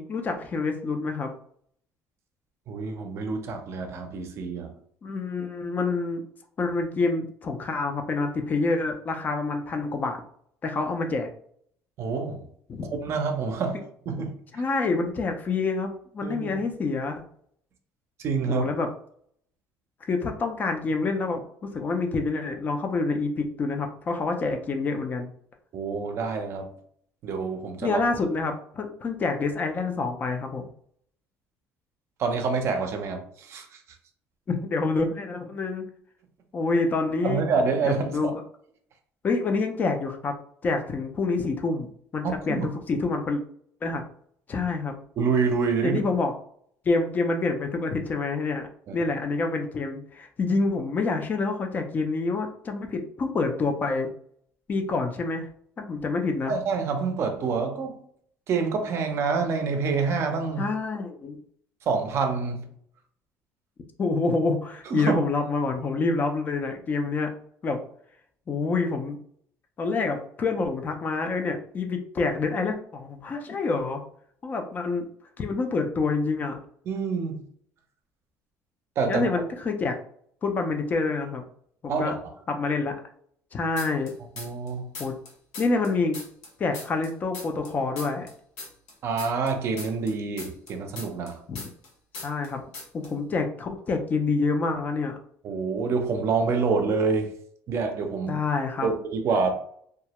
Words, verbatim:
รู้จัก Harvest Moon ไหมครับอุ้ยผมไม่รู้จักเลยอะทางพีซีอะอืมมันมันเป็นเกมสงครามครับเป็นมัลติเพลเยอร์ราคาประมาณพันกว่าบาทแต่เขาเอามาแจกโอ้คุ้มนะครับผมว่า ใช่มันแจกฟรีครับมันไม่มีอะไรให้เสียจริงครับโหแล้วแบบคือถ้าต้องการเกมเล่นแล้วแบบรู้สึกว่าไม่มีเกมเล่นเลยลองเข้าไปดูในอีพิกดูนะครับเพราะเขาว่าแจกเกมเยอะเหมือนกันโอ้ได้นะครับเดี๋ยวผมจะลองเนี่ยล่าสุดนะครับเพิ่งเพิ่งแจก Dead Island สองไปครับผมตอนนี้เขาไม่แจกแล้วใช่ไหมครับเดี๋ยวผมดูให้นะแป๊บนึงโอ้ยตอนนี้เขาไม่แจกได้ไงเดี๋ยวผมดูสองเฮ้ยวันนี้ยังแจกอยู่ครับแจกถึงพรุ่งนี้สี่ทุ่มมันอ๋อจะเปลี่ยนทุกๆสี่ทุ่มมันเป็นรหัสใช่ครับลุยลุยเลยอย่างที่ผมบอกเกมเกมมันเปลี่ยนไปทุกอาทิตย์ใช่ไหมเนี่ยนี่แหละอันนี้ก็เป็นเกมจริงๆผมไม่อยากเชื่อเลยว่าเขาแจกเกมนี้ว่าจำไม่ผิดเพิ่งเปิดตัวไปปีก่อนใช่ไหมถ้าผมจำไม่ผิดนะใช่ใช่ครับเพิ่งเปิดตัวก็เกมก็แพงนะในในเพย์ห้าตั้งใช่สองพันโอ้โหดีนะผมรับมาก่อนผมรีบรับเลยนะเกมเนี้ยแบบโอ้ยผมตอนแรกกับเพื่อนผมทักมาเออเนี่ยอีพิกแจกเดดไอแลนด์อ๋อใช่เหรอเพราะแบบมันเกมมันเพิ่งเปิดตัวจริงๆอ่ะ อืมแต่แต่แล้วเนี่ยมันก็เคยแจกฟุตบอลแมเนเจอร์ด้วยนะครับผมก็เอาเหรอปรับมาเล่นละใช่อ๋อโหนี่เนี่ยมันมีแจกคาลิสโตโปรโตคอลด้วยอ่าเกมนั้นดีเกมนั้นสนุกนะใช่ครับผมผมแจกเขาแจกเกมดีเยอะมากแล้วเนี่ยโอ้เดี๋ยวผมลองไปโหลดเลยเดี๋ยวเดี๋ยวผมได้คโหลรับดดีกว่า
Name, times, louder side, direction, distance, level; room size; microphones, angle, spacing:
voice 1, 0.0-1.3 5.0-6.2 6.6-10.2 10.6-11.3 12.7-12.9 14.5-17.2 18.5-18.9 20.1-25.3 27.8-30.7 34.5-35.8 36.5-37.4 37.9-38.3 39.2-40.4 40.6-43.4 43.8-44.0 44.5-45.0 45.8-46.3 46.9-48.7 48.9-54.1 54.7-55.5 55.8-56.5 60.6-61.4 64.0-67.3 67.6-67.8 68.5-69.2 69.8-74.0 74.4-75.1 75.4-76.6 79.1-79.9 80.4-81.4 81.8-82.1 82.5-82.9 83.5-84.1 85.0-85.2 85.6-86.2 86.6-88.3 91.5-91.6 92.2-92.6 92.9-95.1 98.3-98.9, left 3 dB, 30° left, 0.4 m, -27 dB
voice 2, 2.7-4.7 12.0-12.4 13.0-14.3 16.2-16.6 18.2-18.6 25.7-26.7 27.2-28.1 32.2-33.8 37.2-38.3 42.5-42.7 45.2-46.0 48.9-49.0 56.5-58.0 58.5-60.7 61.9-62.7 64.9-65.2 76.9-77.4 79.0-79.3 81.9-82.2 84.4-84.9 89.0-91.4 95.4-97.3 97.7-98.4 98.8-99.5, right 4 dB, 50° right, 0.5 m, -27 dB
sound 1, 83.8-84.7 84.9-87.7 88.0-91.9 92.1-92.5 92.7-93.1, left 3 dB, 85° left, 0.8 m, -40 dB
2.2 x 2.0 x 2.8 m
cardioid pair, 125°, 6 cm